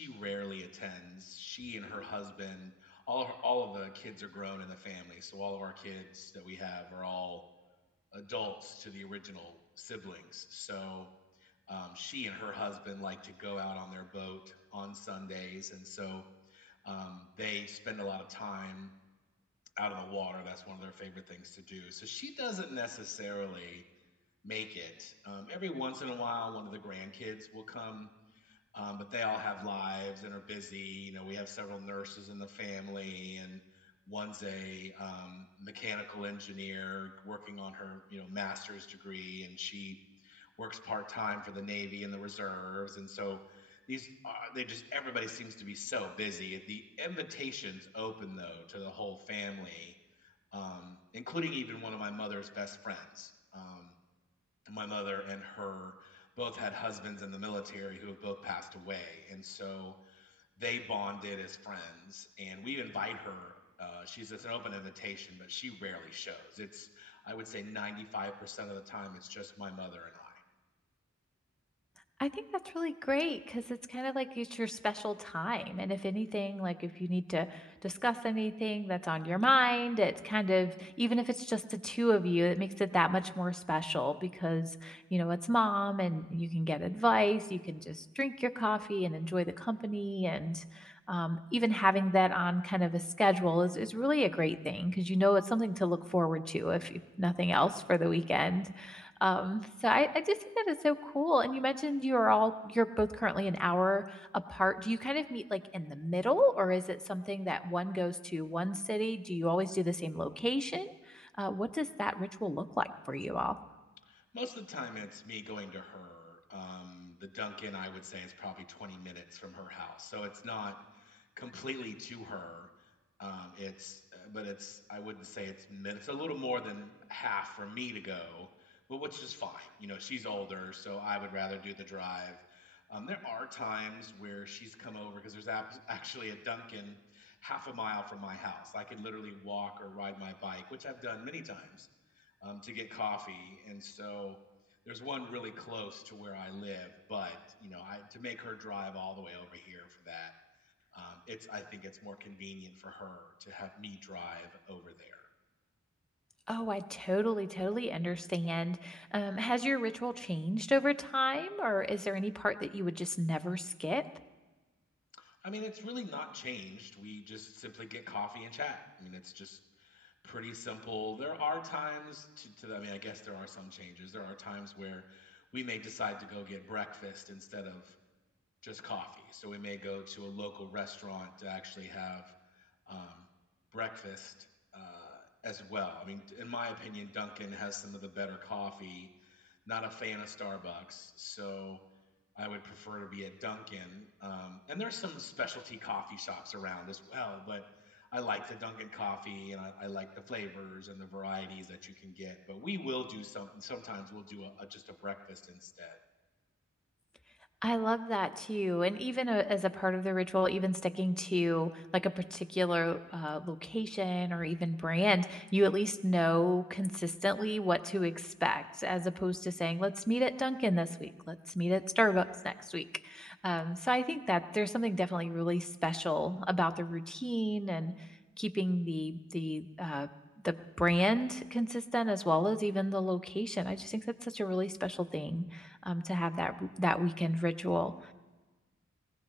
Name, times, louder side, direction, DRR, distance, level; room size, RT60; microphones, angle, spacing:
voice 1, 0.0-7.4 8.1-11.1 11.4-18.9 19.8-23.8 24.4-28.1 28.4-39.9 40.2-53.9 54.7-70.4 114.1-122.7 123.2-141.9 142.2-144.4 144.9-150.3 150.9-155.2 165.2-178.0 178.6-182.3 182.9-183.3 183.7-191.8 192.3-206.0, left 3 dB, 40° left, 7 dB, 0.9 m, -42 dB
voice 2, 72.2-113.6 156.5-164.1 207.6-227.9 228.4-230.1 230.4-237.9, left 1 dB, 5° left, 6 dB, 0.5 m, -32 dB
22.0 x 16.0 x 3.2 m, 1.2 s
head